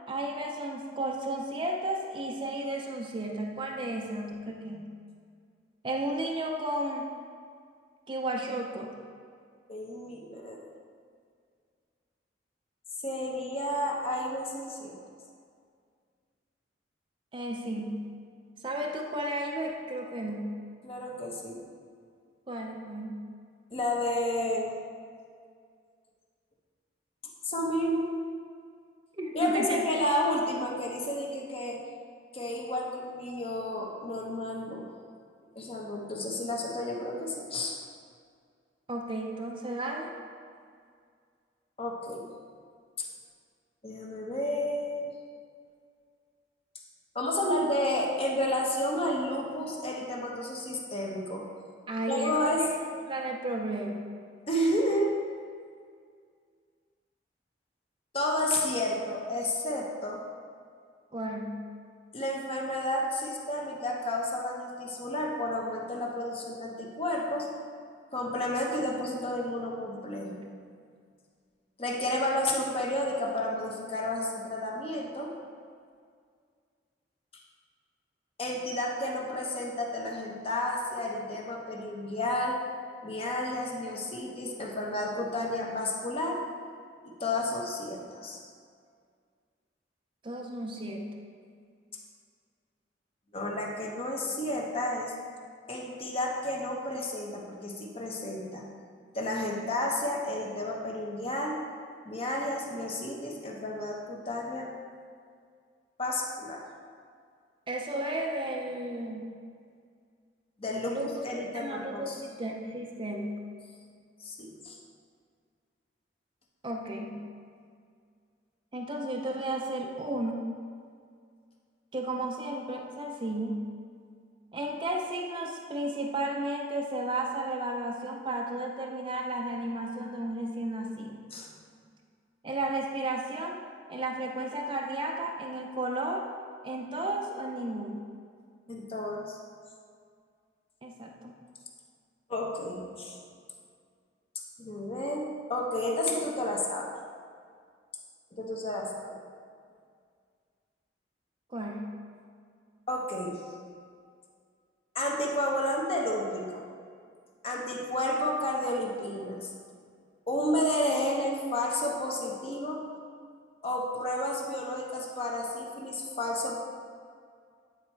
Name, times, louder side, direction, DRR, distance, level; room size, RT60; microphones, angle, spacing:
voice 1, 0.1-4.9 5.8-7.1 8.1-8.9 17.3-18.1 18.6-20.5 22.5-23.2 29.2-29.8 38.9-40.1 51.9-52.7 53.1-54.1 61.1-61.6 90.2-91.1 107.7-109.3 110.9-111.3 111.5-113.5 116.6-117.2 118.7-120.5 121.9-123.7 124.5-131.2 132.4-133.6 133.9-136.2 136.6-138.0 140.8-141.3 151.5-151.9, right 1 dB, 25° right, 1 dB, 0.5 m, -33 dB
voice 2, 9.7-10.7 13.0-15.0 20.8-21.6 23.7-24.8 27.4-28.1 29.3-31.8 32.3-34.9 35.5-37.8 41.8-42.3 43.0-43.1 43.8-45.1 47.1-51.5 52.1-52.7 54.5-55.1 58.1-60.2 62.1-67.5 68.1-70.5 71.8-75.3 78.4-82.6 83.0-86.4 87.0-88.4 93.3-95.1 95.7-98.7 99.1-101.6 102.0-104.7 106.0-106.6 110.6-112.2 114.2-114.8 131.3-131.5 138.7-139.4 142.3-143.2 144.6-146.9 148.3-149.1 152.9-153.4 154.9-156.6 157.4-159.5 160.3-162.8 163.6-166.6, left 1 dB, 30° left, -1 dB, 1.0 m, -31 dB
9.5 x 4.2 x 4.5 m, 2.1 s
head